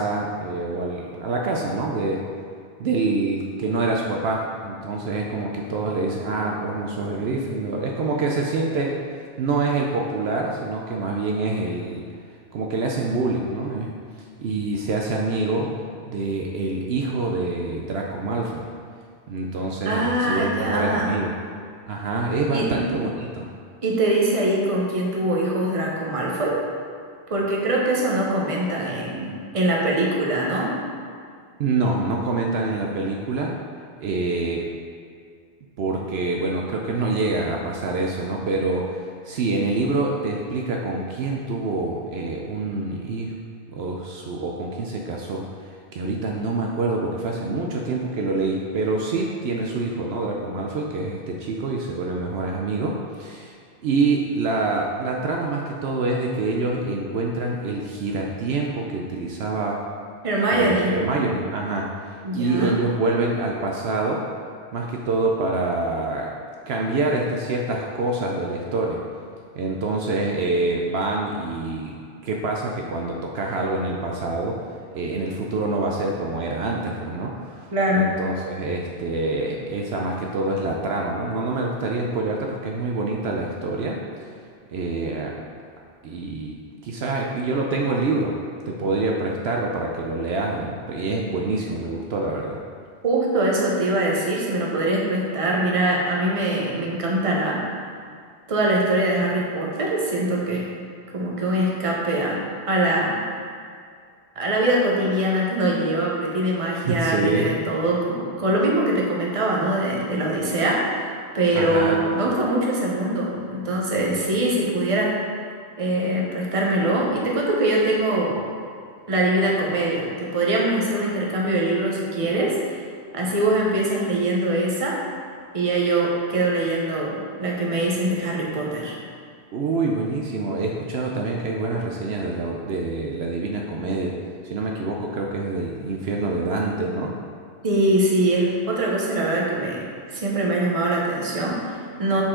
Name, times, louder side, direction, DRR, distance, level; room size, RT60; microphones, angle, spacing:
voice 1, 0.0-2.2 2.8-8.9 9.4-12.0 12.5-13.9 14.4-15.7 16.1-18.7 19.3-21.3 21.9-23.5 28.9-29.0 31.6-33.6 34.0-34.7 35.8-39.0 39.2-43.4 43.7-45.4 45.9-53.5 53.8-59.8 60.5-61.9 62.3-64.2 64.7-66.3 66.7-69.0 69.6-71.9 72.2-74.6 74.9-77.7 77.9-84.0 84.7-85.3 86.0-86.5 86.8-92.6 106.8-107.5 111.6-111.9 129.5-134.1 134.4-137.1, right 3 dB, 70° right, -1 dB, 0.8 m, -26 dB
voice 2, 19.8-21.2 22.5-22.7 23.8-26.6 27.3-30.7 60.2-61.0 62.2-62.8 77.7-78.1 93.0-97.6 98.5-100.7 101.1-103.2 104.4-111.1 111.3-115.2 115.8-118.4 119.1-122.6 123.1-125.0 125.5-129.0 137.6-142.2, right 1 dB, 35° right, -2 dB, 0.9 m, -23 dB
7.2 x 4.2 x 3.7 m, 2.2 s
omnidirectional pair, 1.1 m